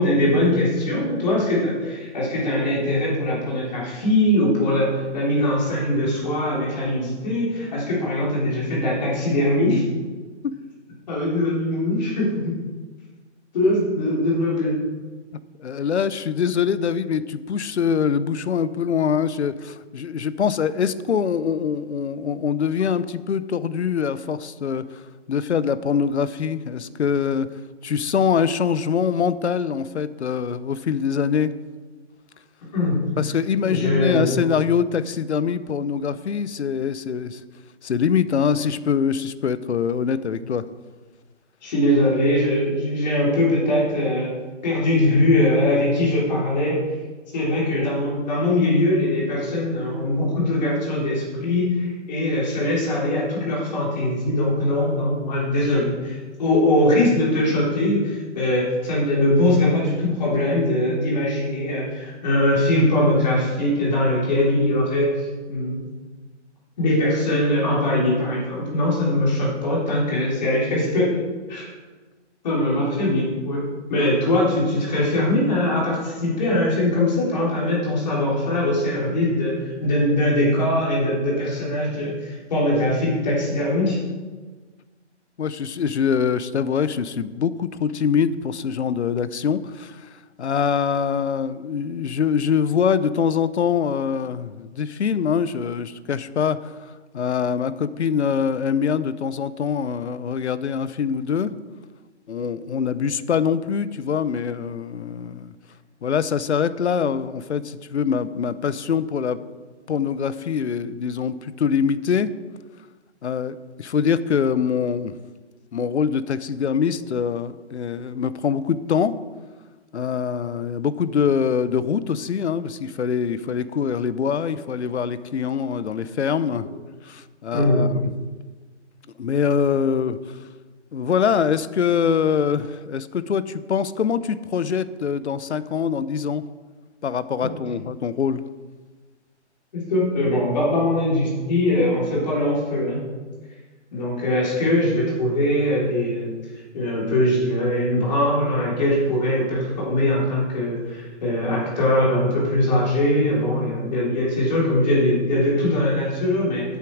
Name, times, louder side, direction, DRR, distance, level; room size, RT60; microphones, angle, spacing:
voice 1, 0.0-9.8 11.1-12.5 13.5-14.8 32.7-33.0 33.6-34.5 41.6-44.3 44.6-46.8 47.3-65.1 65.5-65.8 66.8-71.2 71.5-71.7 72.4-84.0 127.5-127.9 139.7-143.0 143.9-146.3 146.7-156.6, left 1 dB, 35° left, -5 dB, 3.8 m, -21 dB
voice 2, 15.6-25.0 25.3-27.5 27.8-31.5 33.2-37.4 37.8-40.6 85.4-90.1 90.4-101.5 102.3-105.5 106.0-109.4 109.9-112.3 113.2-115.1 115.7-119.1 119.9-126.7 127.0-128.1 129.2-130.4 130.9-136.4 137.0-138.4, left 7 dB, 70° left, 15 dB, 0.7 m, -24 dB
10.5 x 8.3 x 4.8 m, 1.3 s
hypercardioid pair, 165°, 36 cm